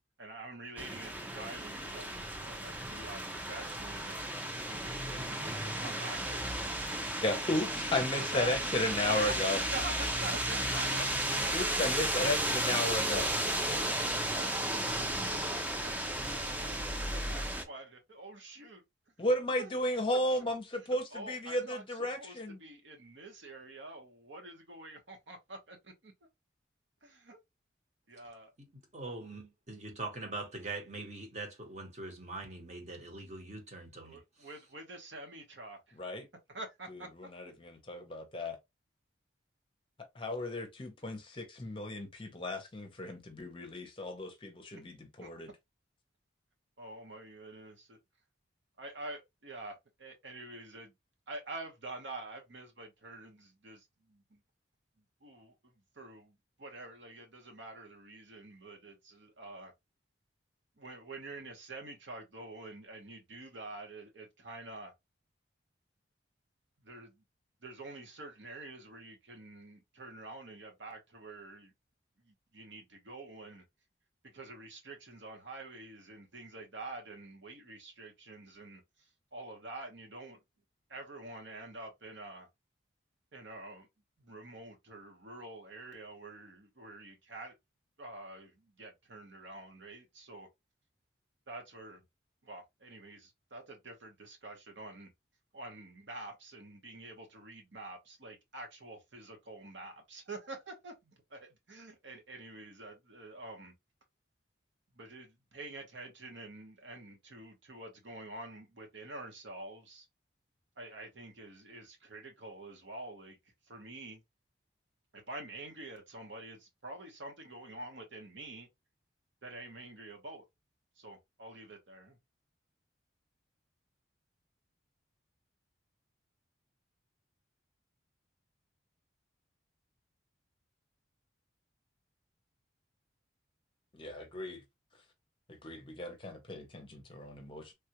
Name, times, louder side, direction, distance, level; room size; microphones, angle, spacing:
voice 1, 0.2-2.1 2.4-4.2 4.6-6.4 8.1-8.6 9.0-12.6 13.3-18.8 19.6-19.7 21.1-26.1 27.0-27.4 28.1-28.5 34.1-36.0 36.5-37.1 45.2-45.3 46.8-48.0 48.8-50.9 51.3-54.4 55.2-59.7 60.8-64.9 66.8-67.2 67.6-71.7 72.2-73.6 74.3-78.8 79.3-80.4 80.9-82.5 83.3-83.9 84.2-87.5 88.0-90.5 91.5-92.0 92.4-95.1 95.5-103.7 104.9-110.1 110.8-113.4 113.7-114.2 115.1-118.7 119.4-120.4 121.0-122.2, right 2 dB, 70° right, 1.0 m, -47 dB
sound 1, 0.8-17.6, right 1 dB, 10° right, 0.4 m, -34 dB
voice 2, 7.2-9.6 11.5-13.3 19.2-22.6 36.0-36.3 36.9-38.6 40.1-45.5 133.9-134.6 135.6-137.7, left 1 dB, 25° left, 0.6 m, -34 dB
voice 3, 28.6-34.5, right 2 dB, 35° right, 1.0 m, -43 dB
3.4 x 2.3 x 2.8 m
head